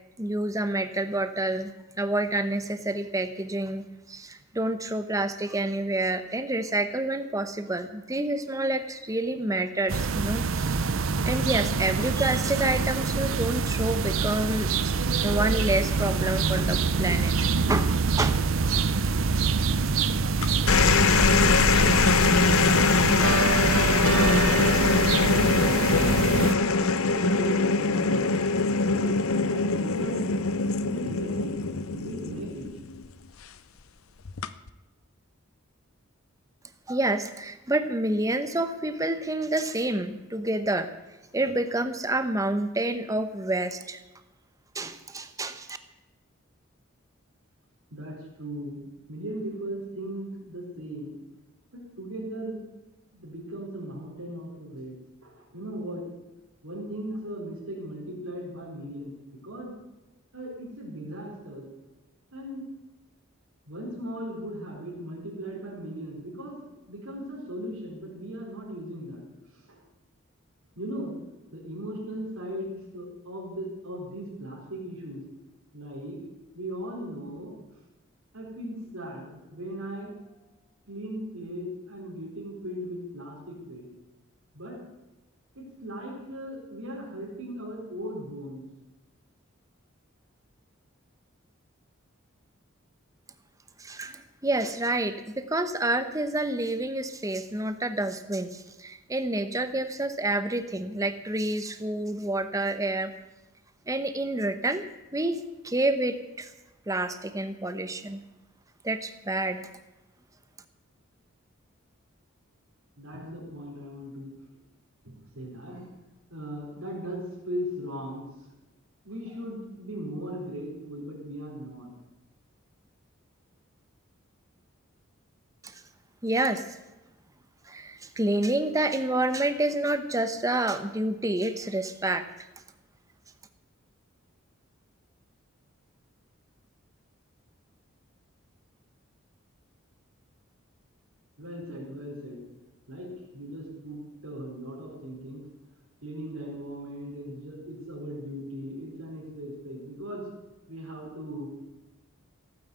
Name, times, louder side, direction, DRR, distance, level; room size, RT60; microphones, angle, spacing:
voice 1, 0.2-1.7 2.0-10.9 11.2-14.7 15.2-17.4 17.7-18.4 36.9-40.9 41.3-44.0 44.7-45.8 93.8-103.1 103.9-104.8 105.1-106.5 106.9-108.2 108.8-109.7 125.6-125.7 126.2-126.6 127.7-132.3, right 2 dB, 15° right, 10 dB, 0.9 m, -28 dB
sound 1, 9.9-26.5, right 4 dB, 70° right, 0.7 m, -26 dB
sound 2, 20.4-33.0 34.3-34.7, left 4 dB, 85° left, 0.8 m, -23 dB
voice 2, 23.6-24.6 25.3-28.5 29.0-30.3 30.8-32.7 47.9-48.8 49.1-51.2 51.7-52.6 53.1-54.9 55.2-56.0 56.6-59.1 59.4-59.8 60.3-61.7 62.3-62.6 63.7-66.6 66.9-69.8 70.7-71.1 71.5-75.2 75.7-76.2 76.5-77.5 78.3-80.3 80.9-83.8 84.5-84.8 85.5-88.6 113.0-114.6 115.0-115.9 116.3-118.3 119.0-121.9 141.4-142.4 142.9-145.4 146.0-150.2 150.7-151.5, right 1 dB, 90° right, -5 dB, 4.5 m, -38 dB
16.5 x 9.3 x 8.1 m, 1.0 s
head